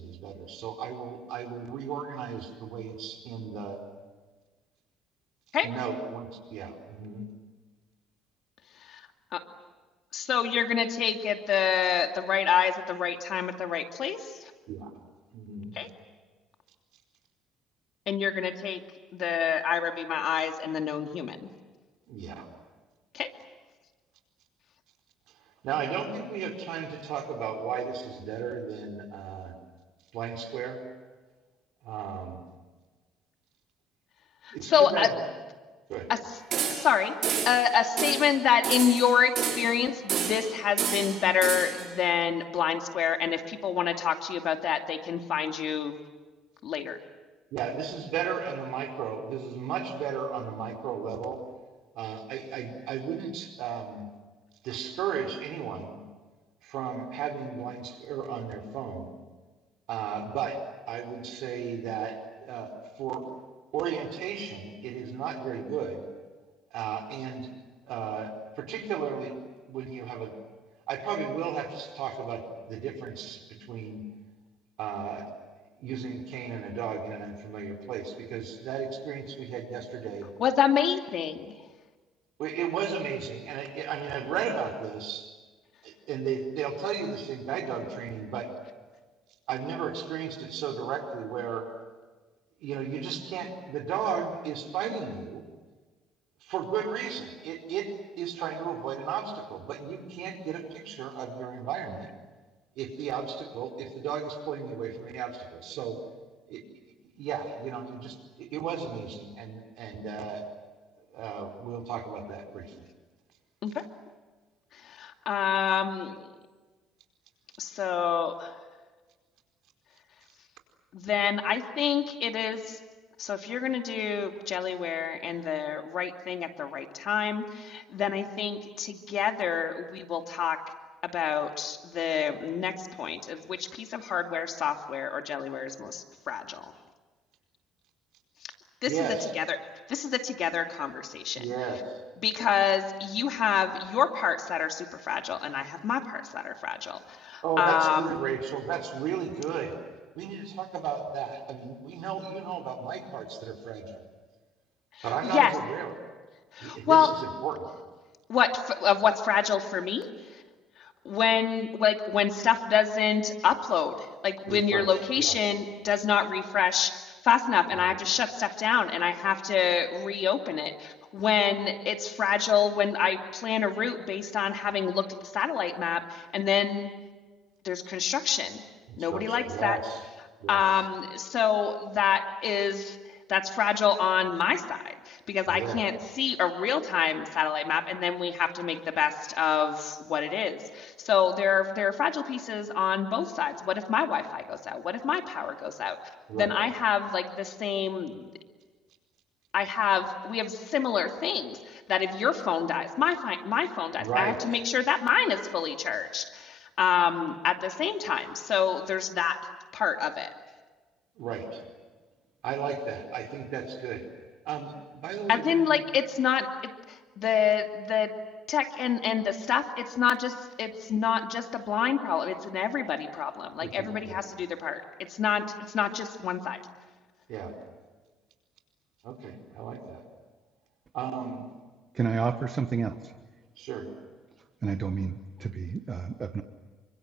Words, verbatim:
is better. So I will, I will reorganize the way it's in the okay. note once, yeah. Mm-hmm. uh, so you're going to take it the, the right eyes at the right time at the right place? Yeah. Mm-hmm. Okay. And you're going to take the I Rub My Eyes and the known human? Yeah. Okay. Now, I don't think we have time to talk about why this is better than uh, Blank Square. Um, so, uh, a, sorry, a, a statement that in your experience, this has been better than Blind Square. And if people want to talk to you about that, they can find you later. Yeah, this is better on the micro. This is much better on the micro level. Uh, I, I, I wouldn't um, discourage anyone from having Blind Square on their phone. Uh, but I would say that uh, for orientation, it is not very good. Uh, and uh, particularly when you have a, I probably will have to talk about the difference between uh, using a cane and a dog in an unfamiliar place, because that experience we had yesterday was amazing. It was amazing, and I, I mean, I've read about this, and they, they'll tell you this in guide dog training, but I've never experienced it so directly where, you know, you just can't, the dog is fighting you for good reason. It, it is trying to avoid an obstacle, but you can't get a picture of your environment if the obstacle, if the dog is pulling you away from the obstacle. So, it, yeah, you know, it just, it, it was amazing, and, and uh, uh, we'll talk about that briefly. Okay. Um, so, then I think it is, so if you're going to do Jellyware and the right thing at the right time, then I think together we will talk about the next point of which piece of hardware, software, or Jellyware is most fragile. This yes. is a together, this is a together conversation. Yes. Because you have your parts that are super fragile and I have my parts that are fragile. Oh, that's um, good, Rachel. That's really good. We need to talk about that. I mean, we know, you know about my parts that are fragile, but I'm not yes. aware. This well, is important. What, of what's fragile for me? When, like, when stuff doesn't upload, like when your location does not refresh fast enough and I have to shut stuff down and I have to reopen it. When it's fragile, when I plan a route based on having looked at the satellite map and then there's construction. Nobody likes that. Um, so that is, that's fragile on my side because I can't see a real-time satellite map and then we have to make the best of what it is. So there, there are fragile pieces on both sides. What if my Wi-Fi goes out? What if my power goes out? Right. Then I have like the same, I have, we have similar things that if your phone dies, my, my phone dies, right. I have to make sure that mine is fully charged um, at the same time. So there's that part of it. Right. I like that. I think that's good. Um, by the way, and then like, it's not, it, the, the, tech and and the stuff, it's not just it's not just a blind problem, it's an everybody problem. Like everybody has to do their part. It's not it's not just one side. Yeah. Okay, I like that. Um, Can I offer something else? Sure. And I don't mean to be uh, obnoxious.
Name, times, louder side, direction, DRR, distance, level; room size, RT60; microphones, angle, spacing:
voice 1, 0.0-3.8 5.6-7.3 14.7-14.9 15.3-15.8 22.1-22.5 25.3-25.4 25.6-29.5 30.1-30.8 31.8-32.4 34.5-35.1 35.9-36.1 47.5-51.4 51.9-54.0 54.6-56.0 56.6-59.1 59.9-63.3 63.7-66.1 66.7-67.5 67.8-69.4 69.7-70.3 70.9-74.1 74.8-75.3 75.8-80.3 82.4-85.3 85.8-88.5 89.5-91.7 92.6-95.4 96.4-102.1 102.8-106.0 106.5-106.6 107.2-110.4 111.1-112.8 138.9-139.3 141.3-142.0 147.4-149.8 150.1-154.0 155.0-155.9 156.6-157.7 164.5-165.4 167.8-168.0 178.9-180.1 180.4-180.6 185.5-185.8 196.3-196.5 204.0-204.4 211.1-211.6 212.4-214.1 214.4-215.8 223.6-224.2 227.3-227.6 229.0-230.0 230.9-231.5 233.6-233.9, right 7 dB, 80° right, 4 dB, 4.7 m, -34 dB
voice 2, 10.1-14.5 15.8-15.9 18.1-18.8 19.1-21.5 23.1-23.3 34.4-35.1 36.1-36.2 36.7-46.0 46.6-47.0 80.4-81.5 113.6-113.8 114.8-116.3 117.6-118.6 120.9-122.8 123.2-130.6 131.0-136.6 138.8-138.9 139.4-139.5 139.9-141.4 142.2-148.1 154.9-155.5 156.5-157.1 158.3-160.1 160.3-160.4 160.8-166.9 167.2-176.9 177.6-178.6 179.0-179.8 180.5-196.0 196.3-198.3 199.5-209.4 209.7-210.3 215.3-218.1 218.5-224.8 225.1-225.4 225.7-226.6, left 8 dB, 60° left, 5 dB, 2.5 m, -27 dB
sound 1, 36.5-36.9 37.2-37.6 38.0-38.3 38.6-39.7 40.1-40.5 40.8-41.9, right 7 dB, 50° right, 6.9 m, -29 dB
voice 3, 231.9-233.1 234.6-236.4, right 5 dB, 30° right, 7 dB, 1.3 m, -30 dB
29.0 x 25.0 x 8.0 m, 1.3 s
cardioid pair, 120°, 0 cm